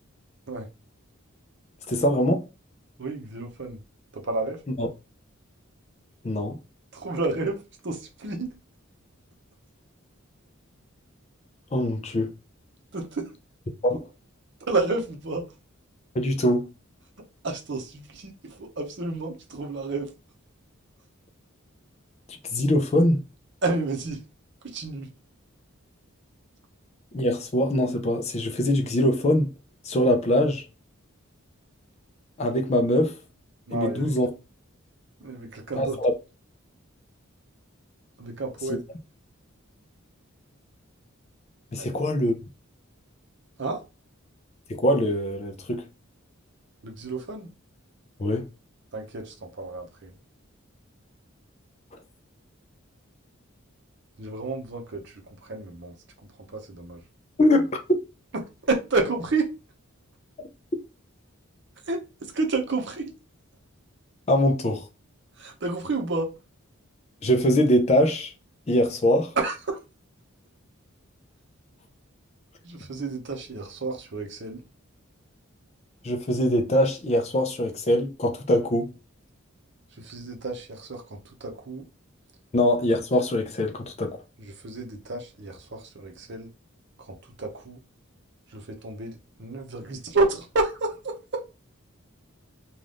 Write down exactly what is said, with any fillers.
Ouais. C'était ça vraiment? Oui, xylophone. T'as pas la ref? Non. Non. Trouve la ref, je t'en supplie. Oh mon Dieu. Pas T'as la ref ou pas? pas du tout. Ah, je t'en supplie, il faut absolument que tu trouves la ref. Du xylophone? Allez, vas-y, continue. Hier soir, non, c'est pas. C'est je faisais du xylophone sur la plage avec ma meuf et Non, mes douze avec, ans. avec quelqu'un Ah, ça d'autre. va. Avec un poète. C'est- Mais c'est quoi le. Hein? C'est quoi le, le truc? Le xylophone? Ouais. T'inquiète, je t'en parlerai après. J'ai vraiment besoin que tu comprennes, mais bon, si tu comprends pas, c'est dommage. T'as compris? Est-ce que t'as compris? À mon tour. T'as compris ou pas? Je faisais des tâches hier soir. Je faisais des tâches hier soir sur Excel. Je faisais des tâches hier soir sur Excel quand tout à coup. Je faisais des tâches hier soir quand tout à coup. Non, hier soir sur Excel quand tout à coup. Je faisais des tâches hier soir sur Excel quand tout à coup, je fais tomber neuf virgule cinq.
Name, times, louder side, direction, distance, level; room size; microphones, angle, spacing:
voice 1, 1.9-2.4 4.8-4.9 6.2-6.6 11.7-12.3 13.8-14.1 16.1-16.7 22.5-23.2 27.1-29.5 29.8-30.6 32.4-33.2 33.7-34.3 35.8-36.1 38.7-38.8 41.7-42.4 44.8-45.9 48.2-48.5 57.4-57.8 64.3-64.8 67.2-68.3 68.7-69.3 76.0-78.9 82.5-84.2, left 1 dB, 30° left, 0.4 m, -23 dB
voice 2, 3.0-3.8 4.1-4.6 6.9-8.5 12.9-13.3 14.7-15.4 17.4-18.3 18.6-20.1 23.6-24.2 24.6-25.1 33.7-34.1 35.2-36.0 38.2-38.8 41.7-42.0 43.6-43.8 46.8-47.5 48.9-50.1 54.2-55.9 56.5-57.0 58.7-59.5 61.9-63.1 65.4-66.3 69.4-69.8 72.6-74.6 80.0-81.9 84.4-86.5 87.1-87.8 88.5-91.2, right 3 dB, 55° right, 0.7 m, -30 dB
2.6 x 2.4 x 3.3 m
head